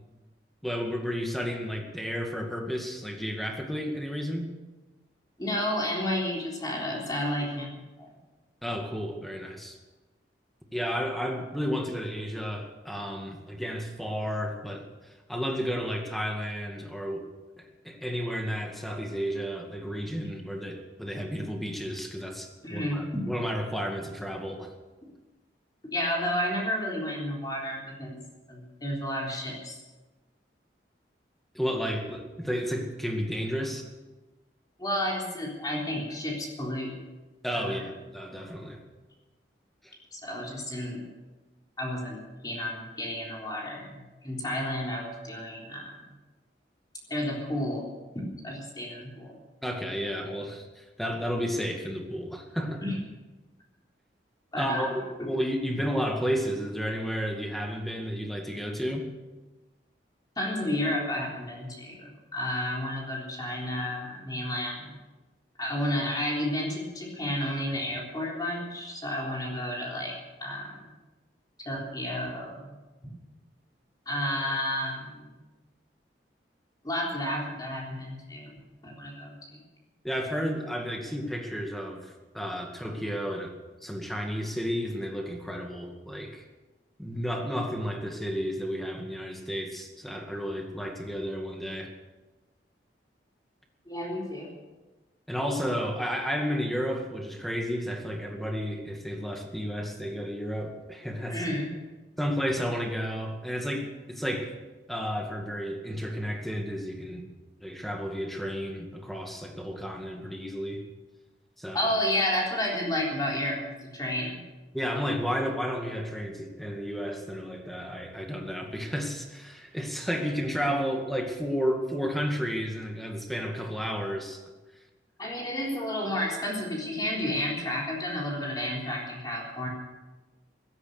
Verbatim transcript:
Well, were you studying like there for a purpose, like geographically? Any reason? No, N Y U just had a satellite campus. Oh, cool. Very nice. Yeah, I, I really want to go to Asia. Um, again, it's far, but I'd love to go to like Thailand or anywhere in that Southeast Asia like region where they where they have beautiful beaches because that's one of my, Mhm. one of my requirements of travel. Yeah, although I never really went in the water because of, there's a lot of ships. What like it's like, it's like can be dangerous. Well, I just I think ships pollute, Oh yeah, no, definitely. so I just didn't. I wasn't keen on getting in the water. In Thailand, I was doing. Um, there's a pool, so I just stayed in the pool. Okay, yeah, well that that'll be safe in the pool. Um, But well, well, you, you've been a lot of places. Is there anywhere that you haven't been that you'd like to go to? tons of Europe I haven't been to. Uh, I want to go to China, mainland. I want to. I've been to Japan only in the airport a bunch, so I want to go to like um, Tokyo. Um, Lots of Africa I haven't been to. I want to go to. Yeah, I've heard, I've like seen pictures of uh, Tokyo and some Chinese cities, and they look incredible. Like, no, nothing like the cities that we have in the United States. So I'd, I'd really like to go there one day. Yeah, me too. And also, I, I haven't been to Europe, which is crazy because I feel like everybody, if they've left the U S, they go to Europe, and that's someplace I want to go. And it's like it's like uh, I've heard very interconnected, as you can like travel via train across like the whole continent pretty easily. So Oh yeah, that's what I did like about Europe, the train. yeah, I'm like, why don't why don't we have trains in the U S that are like that? I, I don't know because it's like you can travel like four four countries in, in the span of a couple hours. I mean, it is a little more expensive, but you can do Amtrak. I've done a little bit of Amtrak in California.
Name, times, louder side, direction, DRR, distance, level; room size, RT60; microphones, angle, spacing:
voice 1, 0.6-4.5 8.6-9.8 10.7-17.3 17.6-24.7 31.5-33.8 37.4-38.8 39.8-39.9 49.6-52.8 54.6-54.9 55.2-59.1 80.0-83.5 83.8-86.4 87.0-91.9 95.3-101.4 102.2-104.5 104.9-107.3 107.6-110.9 111.6-111.9 114.7-124.4, equal, ahead, 2 dB, 2.2 m, -32 dB
voice 2, 5.4-7.7 8.0-8.1 22.6-23.3 25.9-28.2 28.5-29.8 34.8-36.9 37.5-37.8 40.1-41.0 41.8-45.9 47.1-49.4 52.8-52.9 54.5-54.9 55.2-55.3 60.4-65.0 65.6-70.2 70.4-70.8 71.6-72.7 74.1-75.3 76.8-78.5 78.8-79.6 93.9-94.5 101.3-101.7 111.7-114.4 125.2-129.7, left 1 dB, 20° left, -2 dB, 3.7 m, -31 dB
15.5 x 13.5 x 6.7 m, 1.2 s
head